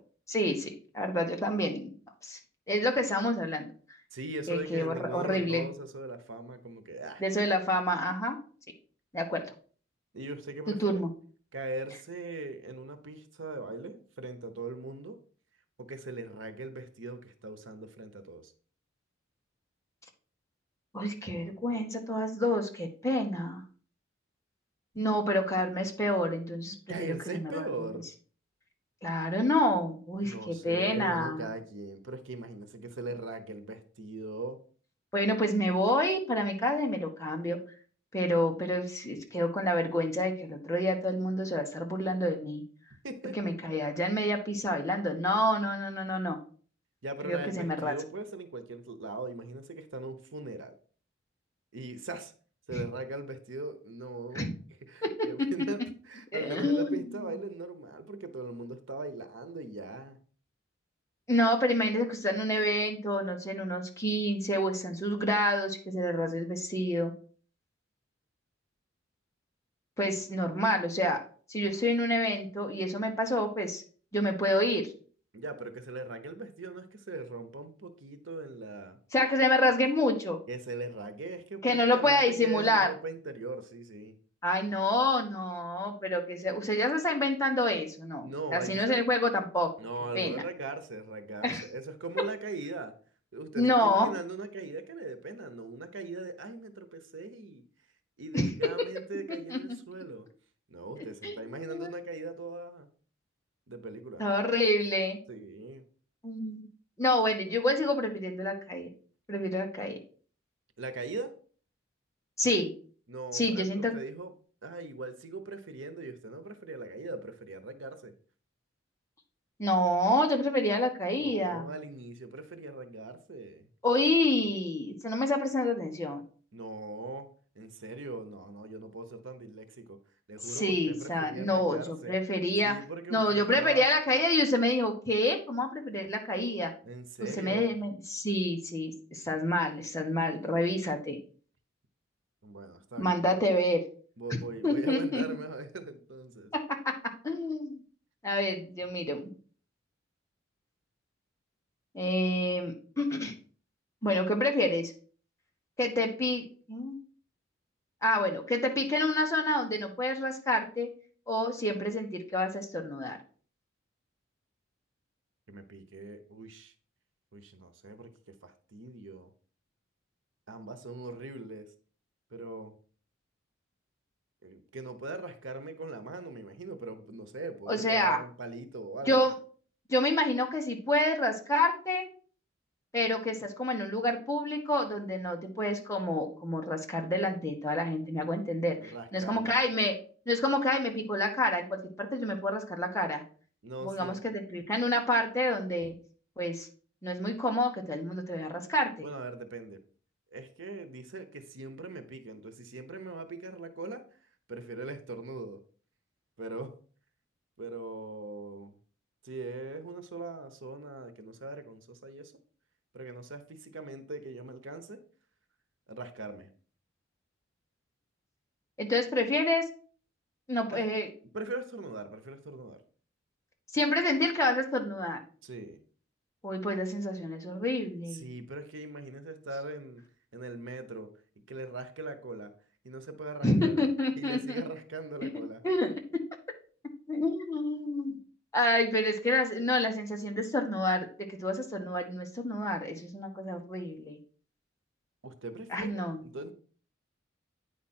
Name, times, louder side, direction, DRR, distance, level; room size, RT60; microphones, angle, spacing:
voice 1, 0.3-1.9 2.2-2.4 2.7-3.7 4.5-5.7 7.2-8.4 9.1-9.5 10.7-11.1 20.9-23.6 24.9-27.9 29.0-31.5 35.1-37.6 38.1-42.6 43.3-46.4 47.2-47.9 52.7-52.8 54.3-54.5 55.0-55.5 56.3-57.0 61.3-67.1 70.0-71.2 71.5-73.8 74.1-74.9 79.1-80.4 81.6-82.9 84.4-89.7 90.1-90.4 91.4-91.6 92.2-92.3 93.5-94.1 98.3-98.5 98.8-98.9 99.3-99.8 101.0-101.9 104.2-105.2 106.2-106.6 107.0-108.9 109.3-110.0 112.4-112.7 113.3-113.9 119.6-121.7 123.8-126.2 130.4-132.7 133.1-136.7 137.2-141.2 143.0-143.8 144.6-145.2 146.5-147.8 148.2-149.3 151.9-153.3 154.0-154.9 155.8-157.0 158.0-160.9 161.3-163.2 177.7-178.2 179.1-179.3 179.9-182.1 182.9-190.0 190.3-193.2 193.8-195.9 196.4-196.7 197.0-199.1 218.8-219.7 220.5-221.1 223.7-225.2 226.4-228.3 233.4-234.6 235.2-235.3 235.6-236.2 237.1-238.2 238.5-244.2 245.7-246.2, left 1 dB, 15° left, 3 dB, 1.2 m, -28 dB
voice 2, 4.1-7.2 10.1-11.0 11.5-15.2 15.8-18.5 26.9-28.1 30.2-34.6 43.0-43.4 47.0-50.7 51.7-52.3 52.7-54.5 54.9-55.8 56.1-60.2 75.3-79.0 80.5-84.2 88.2-89.0 89.8-92.9 93.3-97.6 98.2-100.3 100.7-102.9 103.7-104.3 105.3-105.8 110.8-111.3 113.1-114.3 114.6-118.1 121.2-123.7 126.5-127.3 127.6-130.0 130.3-132.1 132.6-133.8 136.8-137.7 142.4-143.4 144.2-146.5 165.5-166.7 167.3-168.1 168.4-169.3 170.5-171.7 172.3-172.8 174.4-179.2 188.8-189.5 193.6-194.2 199.0-199.8 200.3-204.0 204.5-205.6 206.4-206.7 207.6-208.7 209.2-212.3 212.9-215.0 215.9-216.5 220.7-220.8 221.3-222.8 225.4-225.8 228.1-230.0 230.3-231.1 231.5-232.5 232.8-233.7 234.2-235.6 245.2-246.5, right 3 dB, 85° right, 10 dB, 0.9 m, -40 dB
9.3 x 5.1 x 4.3 m, 0.42 s
head